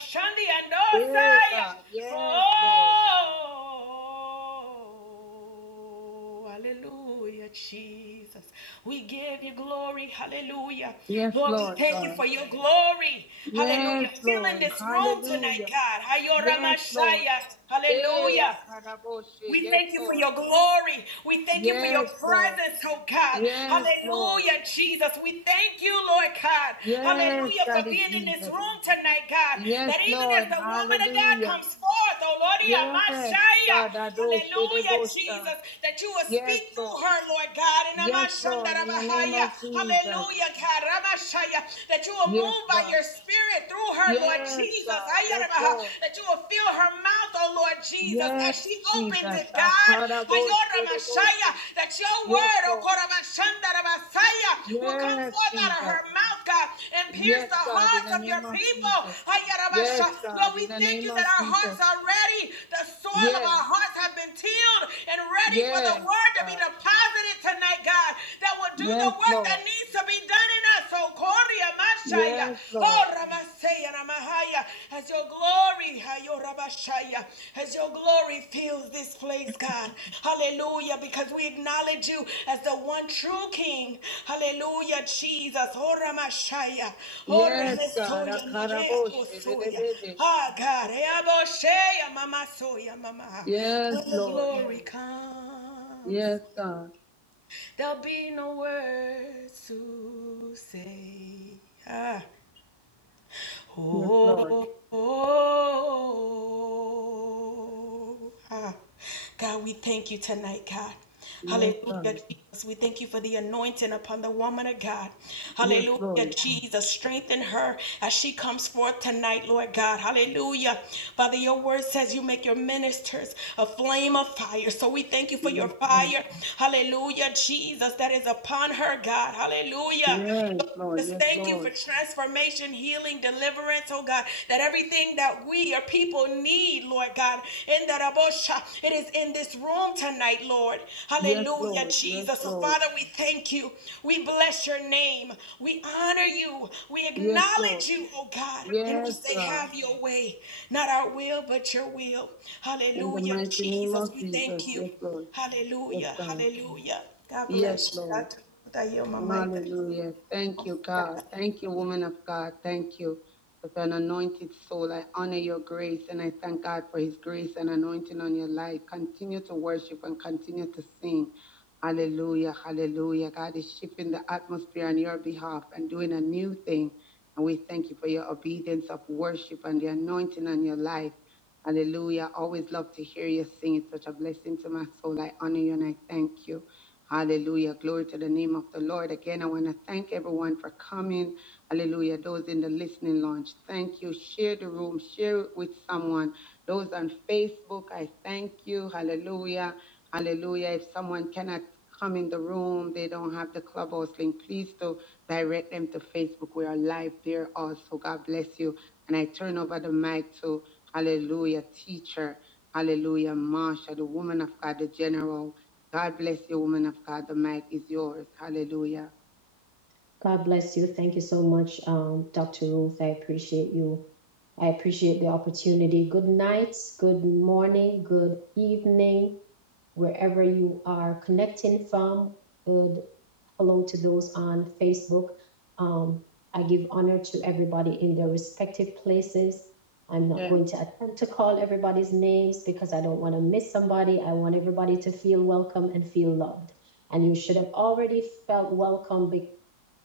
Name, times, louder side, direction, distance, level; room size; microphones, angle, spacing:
voice 1, 0.0-1.7 2.1-8.3 8.5-18.5 19.5-33.9 34.2-72.5 72.8-96.2 97.5-101.6 101.8-102.2 103.3-104.6 104.9-108.7 109.0-110.9 111.2-112.2 112.5-130.4 131.0-154.8 155.3-157.0 157.3-158.2 158.7-159.5 160.6-160.7, left 1 dB, 15° left, 1.1 m, -26 dB
voice 2, 0.9-2.9 11.1-12.2 13.5-15.7 16.4-17.2 17.9-20.3 21.5-22.6 23.3-24.4 26.8-28.5 29.6-31.6 32.6-33.3 33.7-35.5 36.3-37.0 38.0-40.2 42.3-42.9 44.1-45.9 48.0-48.5 48.9-51.3 52.3-52.9 54.7-56.0 57.1-59.1 59.7-61.8 63.1-63.5 65.5-66.0 66.4-66.6 68.8-69.6 72.1-73.0 87.3-90.2 93.5-94.5 96.0-96.9 103.9-104.5 111.4-112.2 115.6-116.3 125.4-126.1 130.1-131.7 141.2-142.7 147.2-147.8 148.6-149.6 152.9-155.3 155.9-156.4 157.5-158.2 159.2-163.2 163.8-170.7 171.0-181.1 181.6-201.6 201.9-203.5 203.7-210.6 210.9-215.5 215.9-219.1 240.3-240.6, left 2 dB, ahead, 0.4 m, -31 dB
voice 3, 220.2-224.0 224.6-229.3 230.0-232.3 232.7-233.0 233.6-235.2 235.8-236.2 236.5-239.6 240.1-246.7 247.1-249.4, right 3 dB, 35° right, 1.6 m, -24 dB
18.5 x 14.5 x 3.8 m
omnidirectional pair, 1.9 m